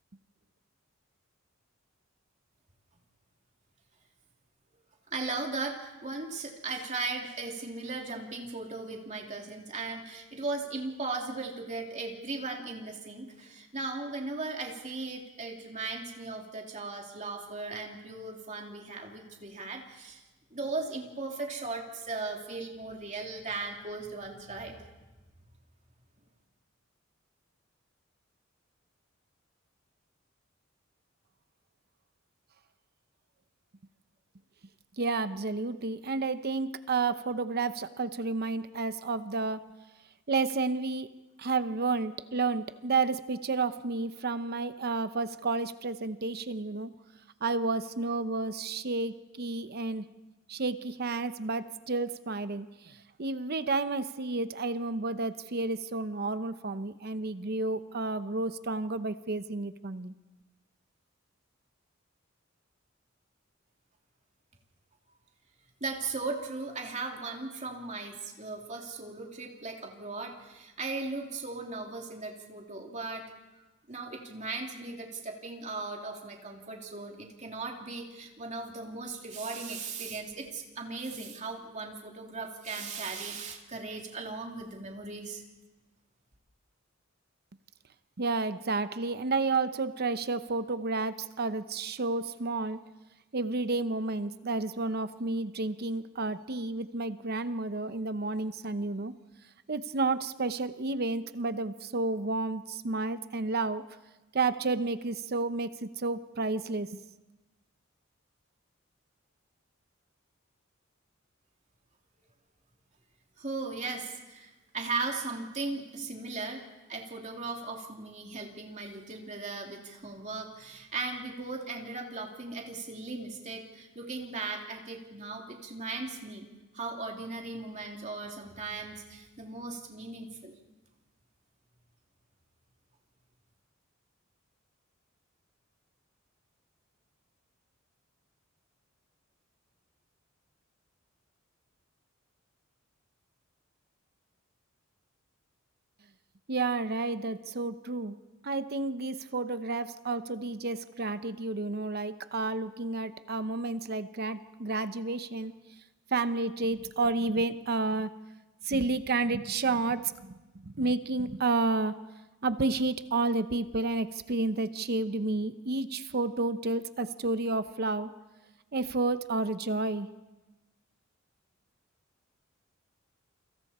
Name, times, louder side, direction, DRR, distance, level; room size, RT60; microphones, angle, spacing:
voice 1, 5.1-20.2 20.5-24.8 65.8-73.2 73.9-85.4 113.4-116.6 116.9-126.5 126.7-130.5, right 3 dB, 35° right, 1 dB, 2.9 m, -37 dB
voice 2, 35.0-39.7 40.3-41.1 41.4-46.9 47.4-50.1 50.5-52.9 53.2-60.1 88.2-92.8 93.3-99.1 99.7-103.8 104.3-107.0 146.5-148.2 148.4-155.5 156.1-158.1 158.6-160.4 160.6-162.0 162.4-168.1 168.7-170.1, right 3 dB, 50° right, 11 dB, 0.8 m, -31 dB
29.0 x 23.5 x 4.3 m, 1.1 s
head